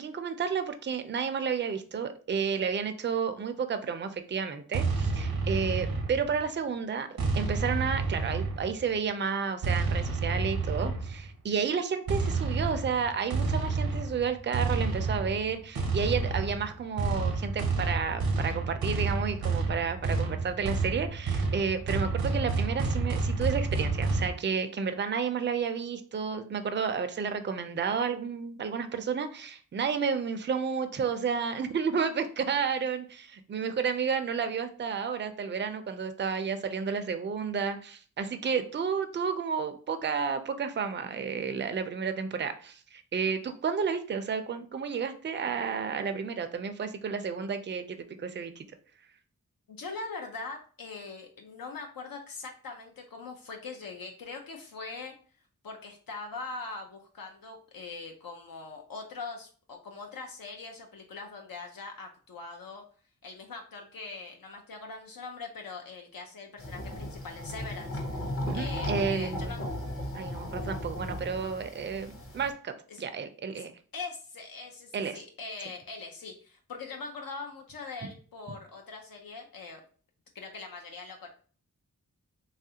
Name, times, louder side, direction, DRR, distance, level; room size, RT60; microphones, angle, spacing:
voice 1, 0.0-48.7 68.5-69.6 70.1-73.7 74.9-75.2, right 6 dB, 35° right, 8 dB, 0.4 m, -31 dB
sound 1, 4.7-6.5 7.2-8.9 9.6-11.3 12.1-24.3, right 3 dB, 85° right, 0.8 m, -29 dB
voice 2, 49.7-55.1 55.6-62.8 63.2-68.3 68.5-69.6 72.9-73.0 73.5-73.6 73.9-79.8 80.3-81.3, left 4 dB, 75° left, 2 dB, 0.5 m, -42 dB
sound 2, 66.6-72.5, left 1 dB, 40° left, 0.7 m, -35 dB
3.1 x 2.4 x 2.7 m, 0.42 s
wide cardioid pair, 60°, 35 cm